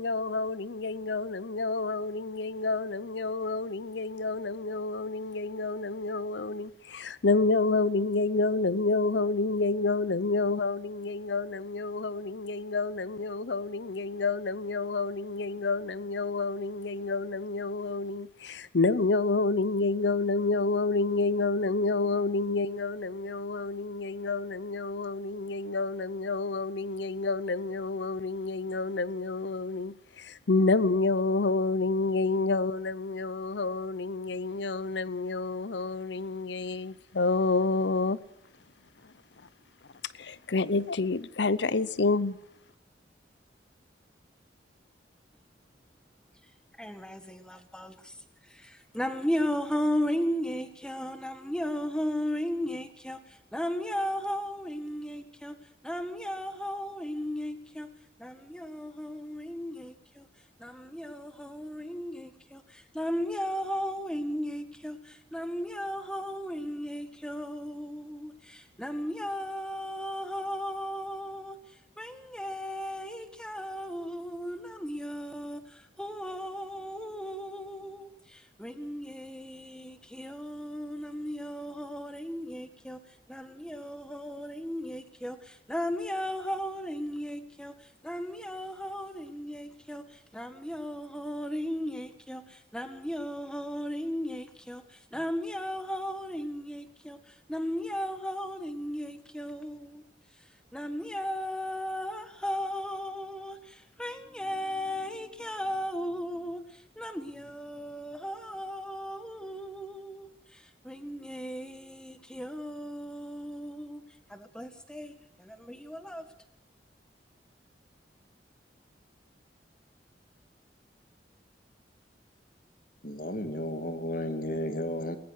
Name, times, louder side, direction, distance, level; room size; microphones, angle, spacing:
voice 1, 0.0-38.2 40.0-42.4, left 3 dB, 75° left, 0.8 m, -29 dB
voice 2, 46.8-48.2 48.4-55.6 55.8-57.9 58.2-60.3 60.6-83.0 83.3-100.0 100.7-114.0 114.3-115.1 115.4-116.2, equal, 5° left, 1.8 m, -36 dB
voice 3, 123.0-125.2, left 1 dB, 50° left, 2.3 m, -33 dB
20.5 x 19.5 x 6.5 m
head